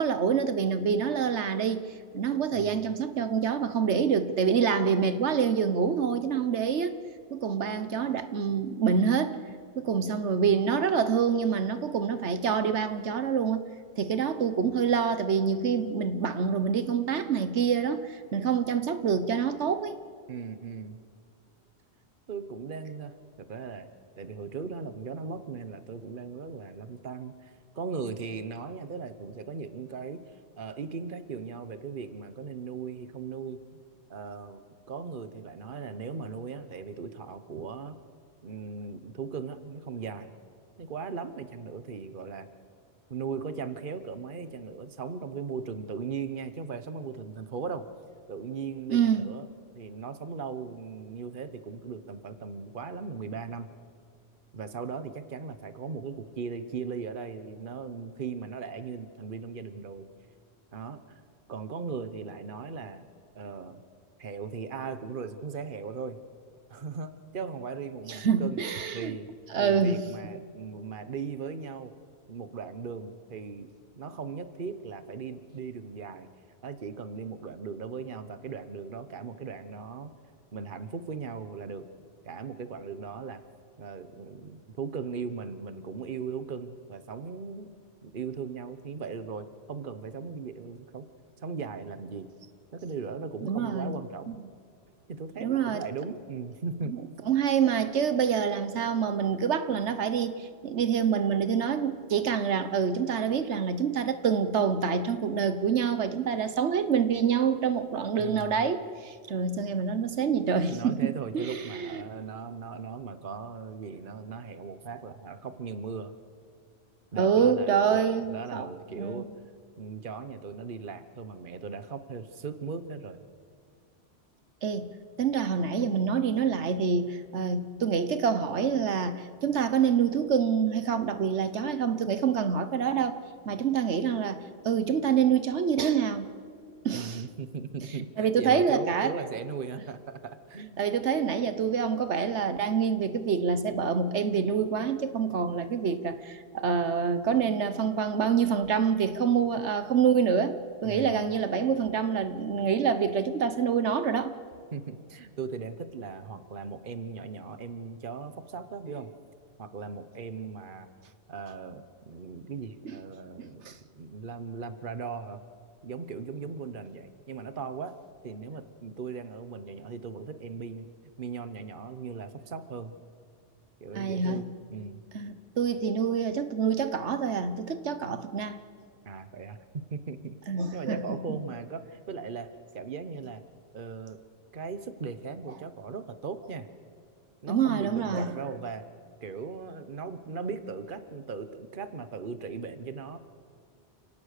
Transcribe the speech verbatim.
là ủi nữa, tại vì vì nó lơ là đi, nó không có thời gian chăm sóc cho con chó và không để ý được, tại vì đi làm về mệt quá leo giường ngủ thôi chứ nó không để ý á. Cuối cùng ba con chó đã um, bệnh hết. Cuối cùng xong rồi, vì nó rất là thương nhưng mà nó cuối cùng nó phải cho đi ba con chó đó luôn á. Thì cái đó tôi cũng hơi lo, tại vì nhiều khi mình bận rồi mình đi công tác này kia đó, mình không chăm sóc được cho nó tốt ấy. Ừ, ừ. Tôi cũng đang, thật ra là tại vì hồi trước đó là con chó nó mất nên là tôi cũng đang rất là lăn tăn. Có người thì nói nha, tức là cũng sẽ có những cái uh, ý kiến trái chiều nhau về cái việc mà có nên nuôi hay không nuôi. Uh, có người thì lại nói là nếu mà nuôi á, tại vì tuổi thọ của um, thú cưng á nó không dài, nó quá lắm hay chăng nữa thì gọi là nuôi có chăm khéo cỡ mấy chăng nữa, sống trong cái môi trường tự nhiên nha, chứ không phải sống trong môi trường thành phố đâu, tự nhiên đi chăng nữa thì nó sống lâu như thế thì cũng được tầm khoảng tầm quá lắm mười ba năm. Và sau đó thì chắc chắn là phải có một cái cuộc chia chia ly ở đây, nó khi mà nó đã như thành viên trong gia đình rồi đó. Còn có người thì lại nói là uh, hẹo thì ai cũng rồi cũng sẽ hẹo thôi chứ không phải riêng một mình cưng. Vì ừ. việc mà mà đi với nhau một đoạn đường thì nó không nhất thiết là phải đi đi đường dài, nó chỉ cần đi một đoạn đường đó với nhau, và cái đoạn đường đó, cả một cái đoạn đó mình hạnh phúc với nhau là được. Cả một cái đoạn đường đó là uh, thú cưng yêu mình, mình cũng yêu thú cưng và sống yêu thương nhau thì vậy được rồi, không cần phải sống không sống dài làm gì. Nó cái điều đó nó cũng đúng không rồi. Quá quan trọng. Thì tôi thấy đúng rồi, lại đúng. Cũng hay mà, chứ bây giờ làm sao mà mình cứ bắt là nó phải đi đi theo mình mình thì tôi nói chỉ cần rằng ừ chúng ta đã biết rằng là chúng ta đã từng tồn tại trong cuộc đời của nhau và chúng ta đã sống hết mình vì nhau trong một đoạn đường nào đấy. Rồi sao nghe mà nó nó xém gì trời. Nói thế thôi chứ lúc mà nó nó nó mà có gì nó nó hẹo một phát là khóc như mưa. Đó, ừ đó trời. Đó, đó là kiểu ừ. chó nhà tôi nó đi lạc thôi mà mẹ tôi đã khóc theo sướt mướt hết rồi. Ê, tính ra hồi nãy giờ mình nói đi nói lại thì uh, tôi nghĩ cái câu hỏi là chúng ta có nên nuôi thú cưng hay không, đặc biệt là chó hay không, tôi nghĩ không cần hỏi cái đó đâu, mà chúng ta nghĩ rằng là ừ chúng ta nên nuôi chó như thế nào. Tại vì tôi thấy là cả là sẽ nuôi hả? Tại vì tôi thấy nãy giờ tôi với ông có vẻ là đang nghiêng về cái việc là sẽ bợ một em về nuôi quá, chứ không còn là cái việc uh, có nên phân phân bao nhiêu phần trăm việc không mua uh, không nuôi nữa. Tôi nghĩ là gần như là bảy mươi phần trăm là nghĩ là việc là chúng ta sẽ nuôi nó rồi đó. Tôi thì đang thích là hoặc là một em nhỏ nhỏ, em chó phốc sóc đó, biết không? Hoặc là một em mà uh, cái gì uh, Labrador hả? Giống kiểu giống giống Golden vậy, nhưng mà nó to quá. Thì nếu mà tôi đang ở mình nhỏ nhỏ thì tôi vẫn thích em Mignon nhỏ nhỏ như là phốc sóc hơn. Kiểu ai hả? Ừ. À, tôi thì nuôi chắc tôi nuôi chó cỏ thôi à, tôi thích chó cỏ Việt Nam. À vậy à? Nhưng mà chó cỏ khôn mà có, với lại là cảm giác như là uh, cái sức đề kháng của chó cỏ rất là tốt nha. Nó đúng rồi, đúng rồi. Đâu, và kiểu nó nó biết tự cách tự, tự cách mà tự trị bệnh cho nó.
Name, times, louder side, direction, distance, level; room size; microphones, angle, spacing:
voice 1, 0.0-1.8 2.1-7.0 7.3-9.4 9.8-13.6 14.0-19.9 48.9-49.3 68.1-69.1 69.5-70.0 93.4-93.9 94.3-94.4 95.4-95.8 97.3-112.0 117.2-118.7 119.0-119.3 124.6-124.9 125.2-133.2 133.5-136.3 136.8-137.2 138.2-139.1 140.8-150.5 150.8-154.3 162.8-163.0 163.4-163.7 173.9-174.4 175.1-178.6 180.5-181.4 187.5-188.4, right 7 dB, 90° right, 1.3 m, -26 dB
voice 2, 2.5-2.9 20.3-21.0 22.3-23.9 24.2-30.2 30.6-33.8 34.1-38.0 38.4-40.4 40.8-42.5 43.1-47.8 48.3-49.5 49.7-53.7 54.5-60.1 60.7-61.2 61.5-63.0 63.3-63.8 64.2-66.2 66.7-68.6 68.9-69.3 69.6-71.9 72.3-73.7 74.0-76.3 76.6-80.1 80.5-81.9 82.2-83.4 83.8-87.7 88.0-91.1 91.4-92.3 92.7-94.4 95.1-97.0 108.2-108.7 110.7-116.2 117.1-119.3 119.8-123.2 136.9-140.8 150.8-151.3 154.7-159.1 159.6-160.9 161.3-165.4 165.8-170.9 171.2-172.9 173.8-175.1 179.0-180.4 180.7-183.4 183.7-184.2 184.5-186.7 187.4-188.8 189.2-193.2, right 5 dB, 50° right, 1.2 m, -38 dB
29.5 x 18.0 x 6.6 m
omnidirectional pair, 1.1 m